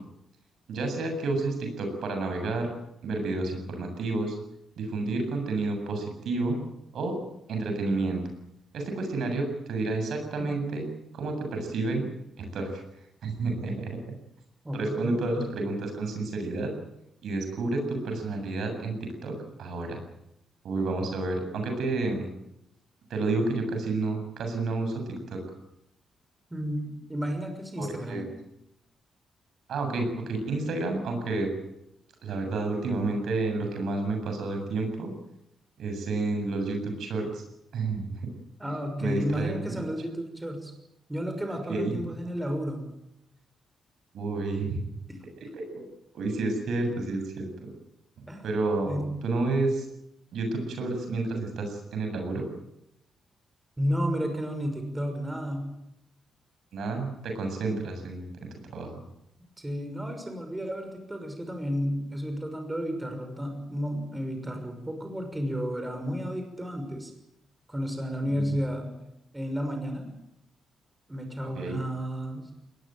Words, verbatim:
ya sea que uses TikTok para navegar, ver videos informativos, difundir contenido positivo o entretenimiento. Este cuestionario te dirá exactamente cómo te perciben el torque. Ok. Responde todas las preguntas con sinceridad y descubre tu personalidad en TikTok ahora. Uy, vamos a ver. Aunque te, te lo digo que yo casi no, casi no uso TikTok. Mm, imagina que es Instagram. Porque. Ah, ok, ok. Instagram, aunque la verdad últimamente en lo que más me he pasado el tiempo es en los YouTube Shorts. Ah, ok. Me Imagino que son distraen. los YouTube Shorts. Yo lo que más Ok. paso el tiempo es en el laburo. Uy. Uy, sí es cierto, sí es cierto. Pero, ¿tú no ves YouTube Shorts mientras estás en el laburo? No, mira que no, ni TikTok, nada. Nada, te concentras en, en tu trabajo. Sí, no, y se me olvida ver TikTok. Es que también estoy tratando de evitarlo, ta- mo- evitarlo un poco porque yo era muy adicto antes. Cuando estaba en la universidad en la mañana, me echaba Ok. unas.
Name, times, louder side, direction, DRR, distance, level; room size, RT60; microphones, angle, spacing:
voice 1, 0.7-2.7 3.0-4.4 4.8-6.6 6.9-7.2 7.5-8.2 8.7-10.9 11.1-12.0 12.4-12.8 13.2-14.0 14.7-16.7 17.2-20.0 20.6-22.3 23.1-25.4 27.8-28.3 29.7-31.5 32.2-35.1 35.8-37.4 37.7-38.0 39.0-39.8 41.7-42.0 44.1-44.8 45.4-45.9 46.1-47.7 48.4-49.9 50.3-52.4 56.7-58.9 68.3-68.6 71.5-71.8, right 3 dB, 75° right, 5 dB, 7.6 m, -30 dB
voice 2, 14.6-15.1 26.5-28.3 38.6-40.7 41.1-42.8 45.1-45.2 48.3-48.6 48.9-49.1 53.8-55.7 59.6-67.1 67.7-68.9 69.3-70.1 71.1-72.5, equal, 10° right, 5 dB, 6.0 m, -32 dB
22.5 x 19.0 x 9.1 m, 0.83 s
cardioid pair, 105°, 0 cm